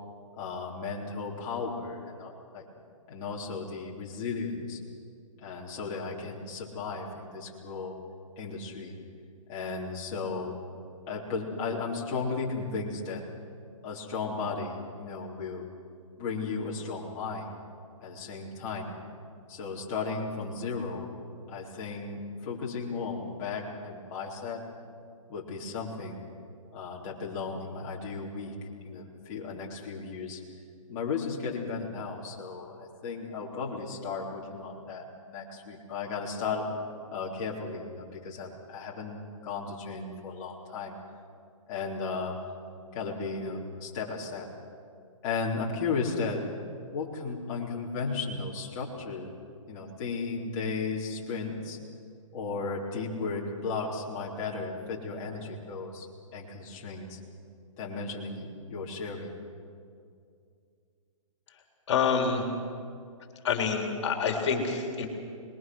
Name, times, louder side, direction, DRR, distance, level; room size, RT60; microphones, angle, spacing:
voice 1, 0.4-2.7 3.1-4.8 5.4-7.9 8.4-8.9 9.5-10.6 11.1-13.3 13.8-15.7 16.2-17.5 18.0-18.9 19.5-21.1 21.5-24.6 25.3-26.2 26.7-28.5 28.8-30.4 30.9-36.7 37.1-41.0 41.7-42.5 42.9-44.5 45.2-46.4 46.9-49.3 49.7-51.8 52.3-56.1 56.3-57.2 57.8-59.3, left 4 dB, 30° left, -3 dB, 3.5 m, -35 dB
voice 2, 61.9-62.4 63.4-65.1, left 6 dB, 55° left, 2 dB, 3.6 m, -27 dB
25.5 x 21.5 x 6.2 m, 2.3 s
hypercardioid pair, 155°, 18 cm